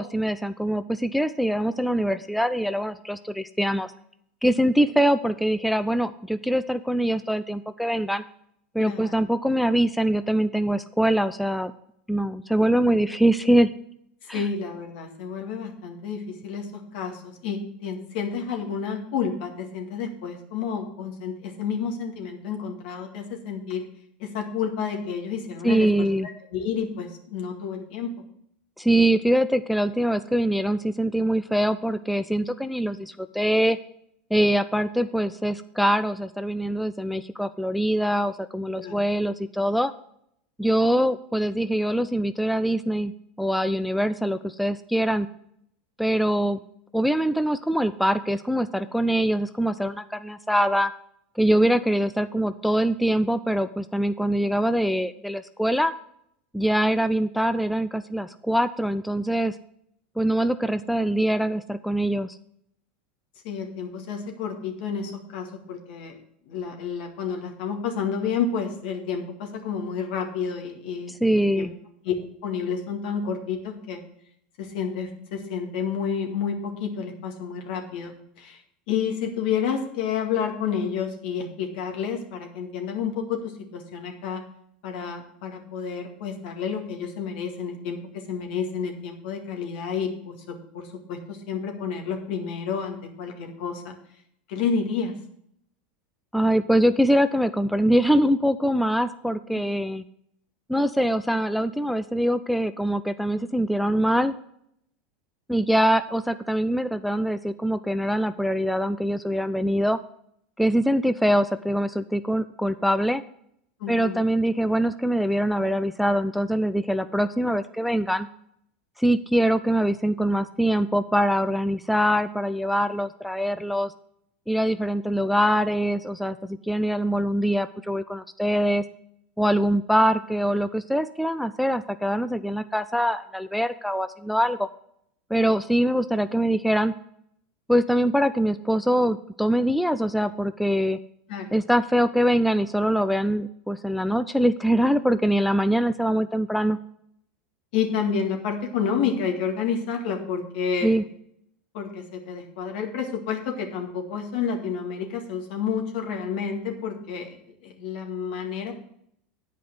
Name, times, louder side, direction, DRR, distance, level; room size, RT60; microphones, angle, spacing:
voice 1, 0.0-3.9 4.4-8.2 8.7-11.7 12.1-13.7 14.3-14.4 25.6-26.3 28.8-33.8 34.3-39.9 40.6-43.1 43.4-45.3 46.0-46.6 46.9-50.9 51.4-55.9 56.5-59.5 60.2-62.4 71.2-71.7 96.3-100.0 100.7-104.4 105.5-110.0 110.6-113.2 113.9-118.3 119.0-123.9 124.5-128.8 129.4-134.7 135.3-136.9 137.7-141.0 141.5-146.8 150.8-151.0, equal, ahead, 11 dB, 0.4 m, -23 dB
voice 2, 8.8-9.1 14.2-23.8 24.2-25.9 26.2-28.1 38.7-39.0 63.4-66.2 66.5-71.2 71.6-71.7 72.0-72.1 72.4-74.0 74.6-78.6 78.9-84.4 84.8-93.9 94.5-95.1 99.5-99.6 113.8-114.2 141.3-141.5 147.7-151.0 151.7-158.7, left 6 dB, 70° left, 3 dB, 2.0 m, -30 dB
9.2 x 5.1 x 7.9 m, 0.71 s
hypercardioid pair, 110°, 5 cm